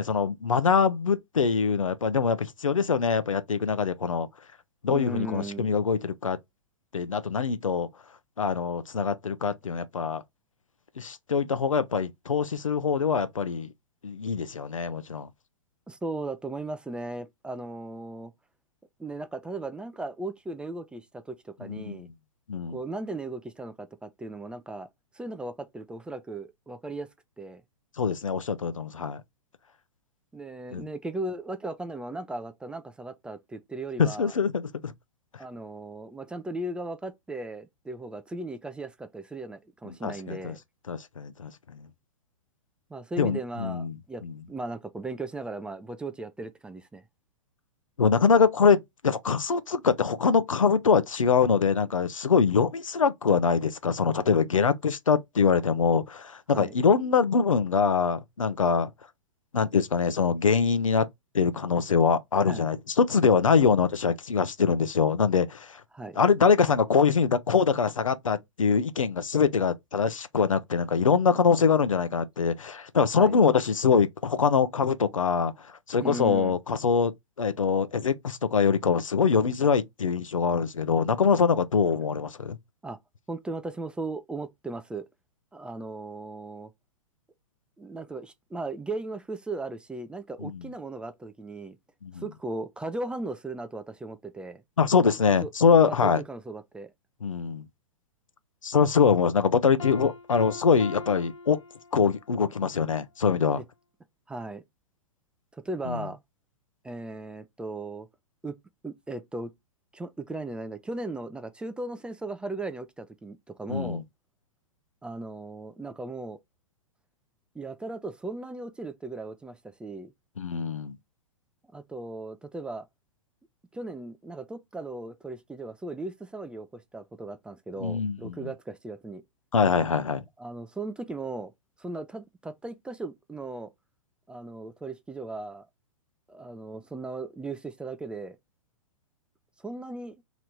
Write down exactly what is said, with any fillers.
その学ぶっていうのはやっぱでもやっぱ必要ですよね。やっぱやっていく中でこのどういうふうにこの仕組みが動いてるかって、あと何とあのつながってるかっていうのはやっぱ知っておいた方がやっぱり投資する方ではやっぱりいいですよね、もちろん。そうだと思いますね。あのーね、なんか例えばなんか大きく値動きした時とかに、うん、こうなんで値動きしたのかとかっていうのもなんかそういうのが分かってるとおそらく分かりやすくて。そうですね、おっしゃる通りだと思います。はい。で、ね、結局わけわかんないままなんか上がったなんか下がったって言ってるよりはあのーまあ、ちゃんと理由が分かってっていう方が次に生かしやすかったりするじゃないかもしれないんで。確かに確かに。まあそういう意味でまあ、うん、やまあなんかこう勉強しながらまあぼちぼちやってるって感じですね。なかなかこれやっぱ仮想通貨って他の株とは違うのでなんかすごい読みづらくはないですか。その例えば下落したって言われてもなんかいろんな部分がなんかなんていうんですかね、その原因になっている可能性はあるじゃない、はい、一つではないような私は気がしてるんですよ。なんで、はい、あれ誰かさんがこういうふうにだこうだから下がったっていう意見が全てが正しくはなくてなんかいろんな可能性があるんじゃないかなって。だからその分私すごい他の株とかそれこそ仮想、うん、えっと エフエックス とかよりかはすごい読みづらいっていう印象があるんですけど、中村さんなんかどう思われます？あ、本当に私もそう思ってます。あのーなんとかまあ、原因は複数あるし何か大きなものがあったときに、うん、すごくこう過剰反応するなと私は思ってて。あ、そうですね。それははい。の相場って。うん。それはすごい思います。なんかバタリティあのすごいやっぱり大きく動きますよね。そういう意味では。はい。例えば、うん、えー、っとうえー、っとウクライナじゃないんだ去年のなんか中東の戦争が春ぐらいに起きた時とかも、うん、あのなんかもうやたらとそんなに落ちるってぐらい落ちましたし、うん、あと例えば去年なんかどっかの取引所がすごい流出騒ぎを起こしたことがあったんですけど、うん、ろくがつかしちがつに、はいはいはいはい、あのその時もそんな た, たったいっかしょのあの取引所があのそんな流出しただけでそんなに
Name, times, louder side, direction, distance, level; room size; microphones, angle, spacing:
voice 1, 0.0-4.3 4.8-6.4 6.9-7.9 8.4-10.2 11.0-13.7 14.0-15.3 21.6-22.0 22.5-22.8 28.0-29.2 30.7-30.9 34.0-34.9 39.8-40.5 40.9-41.9 43.2-44.0 44.2-44.3 48.0-58.9 59.5-61.1 61.3-65.8 66.2-75.5 75.9-77.1 77.4-82.6 90.4-90.6 92.0-92.2 94.8-96.2 97.2-97.6 98.6-101.6 101.9-103.6 105.9-106.0 113.7-114.0 120.4-121.0 127.8-128.5 129.5-130.2, left 6 dB, 85° left, 0.6 m, -24 dB
voice 2, 4.9-5.7 15.9-18.3 19.0-22.1 22.7-24.9 25.1-27.1 27.4-27.6 30.3-34.3 35.4-40.6 42.9-44.2 44.5-47.0 56.5-56.7 62.4-62.6 65.9-66.2 73.1-73.4 76.0-76.5 82.8-83.0 83.3-85.1 85.5-86.7 87.8-91.8 92.1-94.6 95.4-95.5 95.9-96.9 103.6-103.7 104.3-104.6 105.5-106.2 106.8-108.1 108.4-108.5 108.8-109.5 109.9-114.0 115.0-116.4 117.5-120.1 121.7-122.9 123.7-129.2 130.4-131.5 131.8-133.7 134.3-135.6 136.3-138.4 139.6-140.2, right 2 dB, 5° right, 0.4 m, -37 dB
Piano, 99.8-102.3, left 3 dB, 70° left, 1.2 m, -40 dB
3.2 x 3.1 x 3.9 m
hypercardioid pair, 115°, 16 cm